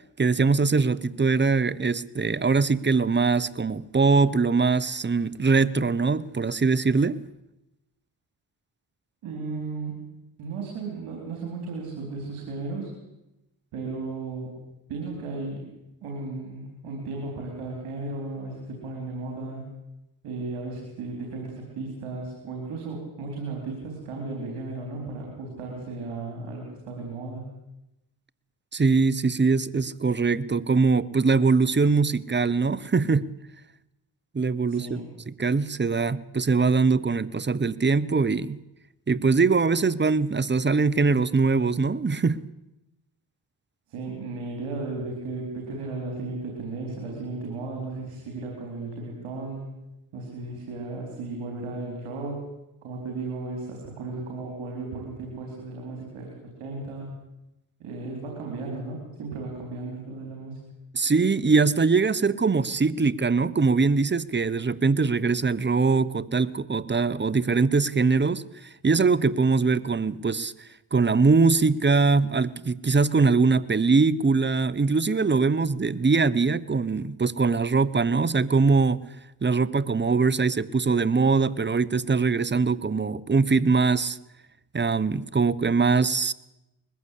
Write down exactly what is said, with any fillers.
que decíamos hace ratito era, este, ahora sí que lo más como pop, lo más mm, retro, ¿no? Por así decirle. Mm, no sé, no, no sé mucho de, eso- de esos géneros, pero pienso que hay un, un tiempo para cada género, a veces se ponen de moda, eh, a veces de diferentes artistas, o incluso muchos artistas cambian de género, ¿no? Para ajustarse a, a lo que está de moda. Sí, sí, sí, es, es correcto. Como pues la evolución musical, ¿no? La evolución Sí, musical se da, pues se va dando con el pasar del tiempo y, y pues digo, a veces van, hasta salen géneros nuevos, ¿no? sí, ni idea de, de qué, de qué será la siguiente tendencia, la siguiente moda, no sé si seguirá con el reggaetón, no sé si sea, si volverá el rock, como te digo, es hasta curioso cómo volvió por un tiempo eso de la música de los ochenta, eh, va cambiando, ¿no? Siempre va cambiando lo de la música. Sí, y hasta llega a ser como cíclica, ¿no? Como bien dices, que de repente regresa el rock o tal, co- o ta- o diferentes géneros. Y es algo que podemos ver con, pues, con la música, al- qui- quizás con alguna película. Inclusive lo vemos de día a día con, pues, con la ropa, ¿no? O sea, como la ropa como oversize se puso de moda, pero ahorita está regresando como un fit más, am, como que más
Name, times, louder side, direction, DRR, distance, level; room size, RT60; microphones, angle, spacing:
voice 1, 0.2-7.2 28.7-33.3 34.3-35.0 35.3-38.6 39.1-42.4 60.9-68.4 68.8-70.5 70.9-79.0 79.4-84.2 84.7-86.3, right 4 dB, 20° right, 20 dB, 1.0 m, -22 dB
voice 2, 9.2-10.0 10.4-12.9 13.7-14.6 14.9-15.7 16.0-19.6 20.2-27.5 34.7-35.1 43.9-49.7 50.1-52.5 52.8-57.1 57.8-60.6, right 3 dB, 80° right, 1 dB, 4.2 m, -35 dB
20.5 x 15.5 x 8.4 m, 0.93 s
supercardioid pair, 50°, 50 cm